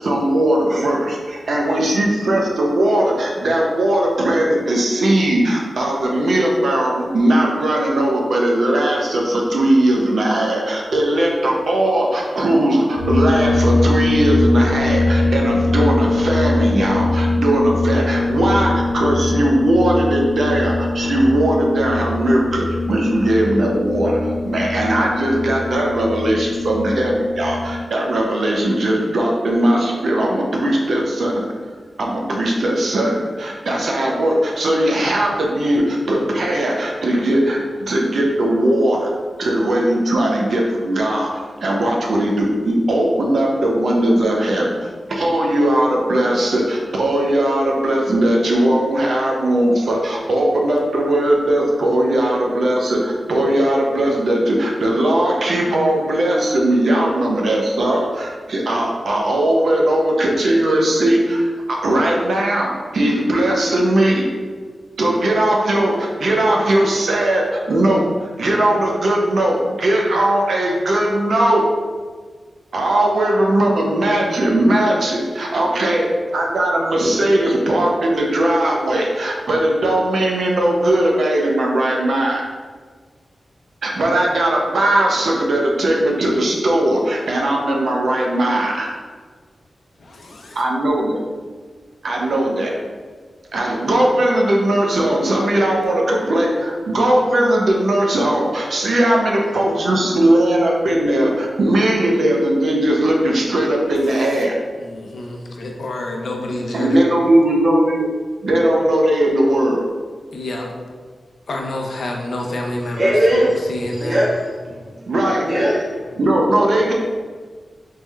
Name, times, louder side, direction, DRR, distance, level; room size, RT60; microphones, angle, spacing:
voice 1, 0.0-31.3 32.0-39.1 39.4-64.2 65.0-71.6 72.7-82.4 83.8-88.9 90.5-91.2 92.0-92.7 93.5-104.5 106.7-108.0 108.4-109.9 115.1-115.5 116.2-116.9, right 1 dB, 70° right, -1 dB, 0.6 m, -18 dB
sound 1, 13.0-27.7, left 2 dB, 5° right, 1.0 m, -21 dB
voice 2, 90.0-90.6 103.8-104.4 104.8-107.0 110.3-110.7 111.5-114.3, left 1 dB, 70° left, 0 dB, 0.6 m, -29 dB
voice 3, 113.0-113.5 114.0-114.3 114.6-115.1 115.5-116.0, equal, 40° right, -7 dB, 1.3 m, -19 dB
3.4 x 3.4 x 3.2 m, 1.5 s
wide cardioid pair, 150°, 0 cm